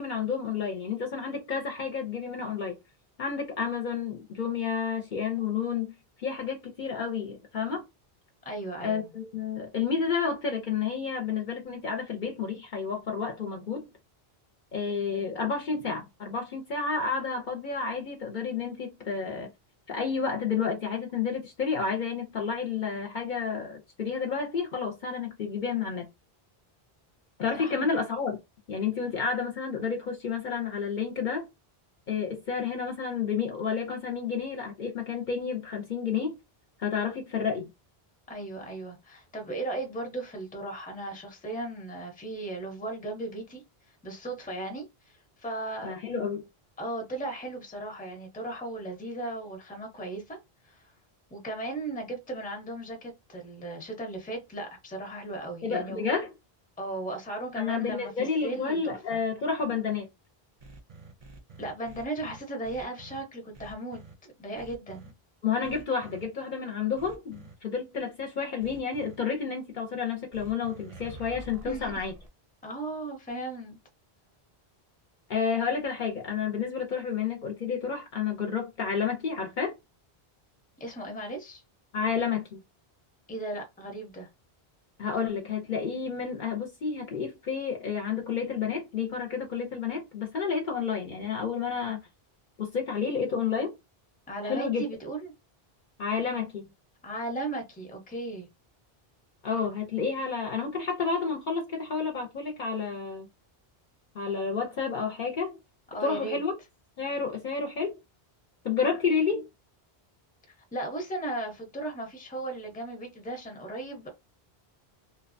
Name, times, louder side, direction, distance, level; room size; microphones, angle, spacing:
voice 1, 0.0-2.8 3.2-5.9 6.2-7.9 8.8-13.9 14.7-19.5 19.9-26.1 27.4-28.4 28.7-31.4 32.1-36.4 36.8-37.7 45.8-46.4 55.6-56.3 57.6-60.1 65.4-72.1 75.3-79.7 81.9-82.6 85.0-92.0 92.6-93.7 94.4-94.8 96.0-96.6 99.4-103.3 104.1-105.6 106.0-106.5 107.0-108.0 108.6-109.5, left 6 dB, 55° left, 0.7 m, -30 dB
voice 2, 8.4-9.1 27.6-27.8 38.3-43.6 44.0-45.9 46.8-50.4 50.7-50.8 51.3-56.1 56.8-59.2 61.6-65.1 71.6-71.9 72.6-73.8 80.8-81.6 83.3-84.3 94.3-95.3 97.0-98.5 105.9-106.4 110.7-114.1, right 2 dB, 10° left, 0.6 m, -36 dB
sound 1, 60.6-63.2 63.5-64.1 64.6-65.1 65.6-66.2 67.0-67.5 68.6-69.2 70.3-72.3, right 2 dB, 40° right, 0.5 m, -47 dB
2.7 x 2.1 x 2.5 m
omnidirectional pair, 1.0 m